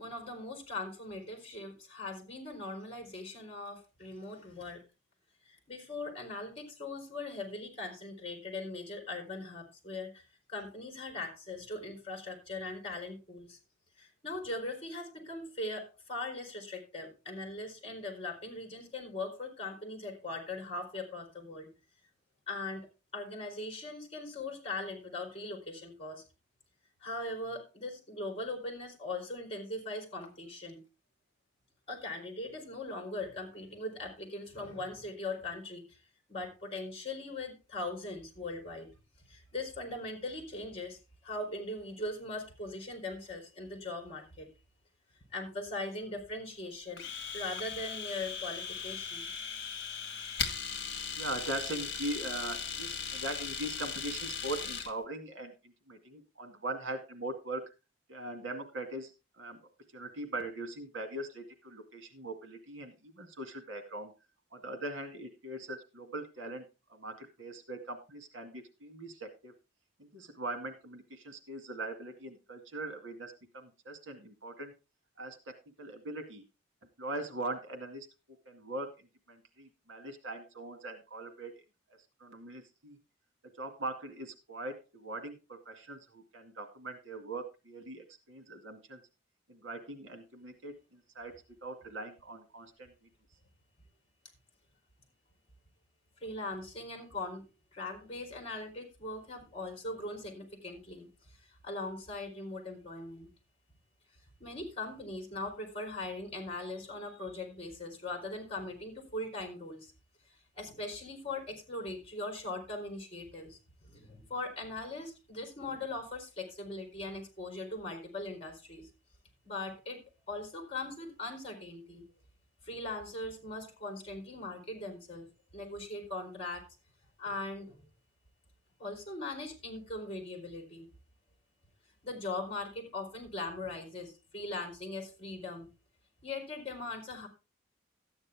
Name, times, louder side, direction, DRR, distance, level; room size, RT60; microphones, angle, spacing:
voice 1, 0.0-4.8 5.5-10.2 10.5-13.6 14.0-21.7 22.5-22.9 23.1-26.2 27.0-30.8 31.9-36.0 36.3-38.9 39.3-44.5 45.3-47.0 47.3-49.3 96.2-97.4 97.7-101.1 101.4-103.3 104.4-109.9 110.6-113.6 113.8-118.9 119.4-122.0 122.6-125.3 125.5-126.7 127.2-127.9 128.8-130.9 132.0-135.7 136.2-137.3, left 2 dB, 30° left, 4 dB, 4.3 m, -40 dB
Domestic sounds home sounds, 47.0-54.9, left 6 dB, 55° left, 1.9 m, -38 dB
voice 2, 51.2-57.6 58.1-59.1 59.4-59.6 59.9-64.1 64.5-69.5 70.0-74.7 75.2-76.4 77.0-78.1 78.5-78.9 79.3-81.5 81.9-83.0 83.6-89.0 89.5-92.9, right 2 dB, 70° right, 6 dB, 2.2 m, -41 dB
13.5 x 9.6 x 3.5 m, 0.28 s
head